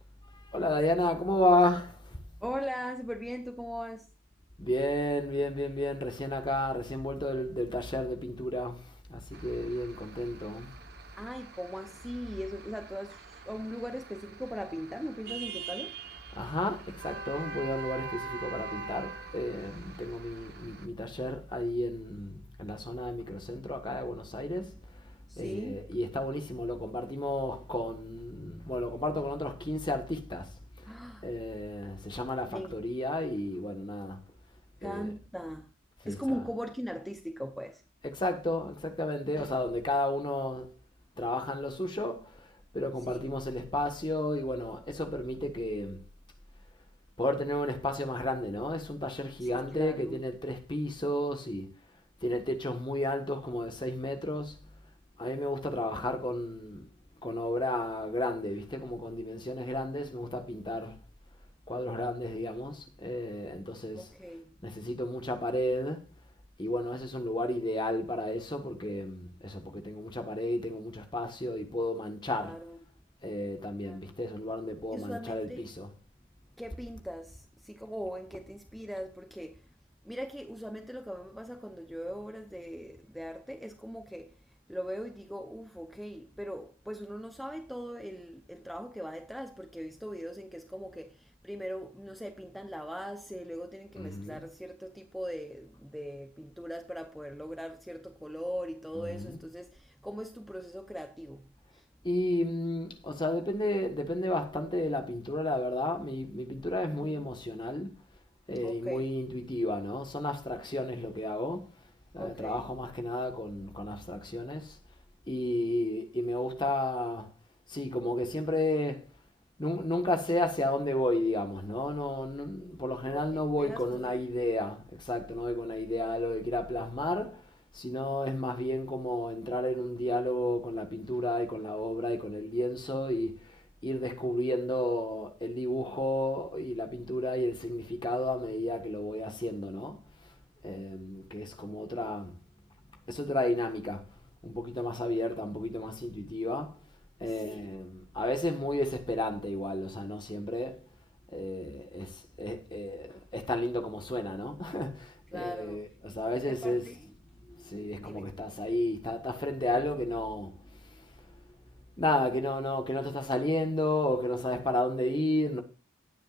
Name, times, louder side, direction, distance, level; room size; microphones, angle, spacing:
voice 1, 0.4-2.2 4.6-10.7 16.3-25.0 25.4-30.9 31.2-34.2 34.8-35.1 36.0-36.4 38.0-40.7 41.2-46.0 47.2-51.7 52.2-54.5 55.2-56.8 57.2-61.0 61.7-64.1 64.6-66.0 66.6-72.5 73.2-75.9 93.9-94.4 98.9-99.4 102.0-107.9 108.5-111.7 112.1-114.8 115.3-117.3 117.7-119.1 119.6-127.5 127.7-140.0 140.6-142.3 143.1-144.1 144.4-146.8 147.2-150.8 151.3-157.0 157.5-161.0 162.0-165.6, left 1 dB, 25° left, 1.5 m, -32 dB
voice 2, 2.4-4.1 11.2-16.0 25.3-25.8 30.8-31.3 32.5-32.8 34.8-35.7 36.1-37.8 43.1-43.3 49.4-50.3 63.9-64.6 72.4-72.8 73.8-74.2 74.9-75.7 76.6-79.8 80.0-101.9 106.9-107.3 108.6-109.1 112.2-112.7 123.1-124.2 147.2-147.7 155.3-155.9 156.5-157.1 158.0-158.3, equal, ahead, 0.7 m, -40 dB
sound 1, 9.3-20.9, right 5 dB, 50° right, 1.2 m, -43 dB
17.5 x 9.1 x 2.5 m
head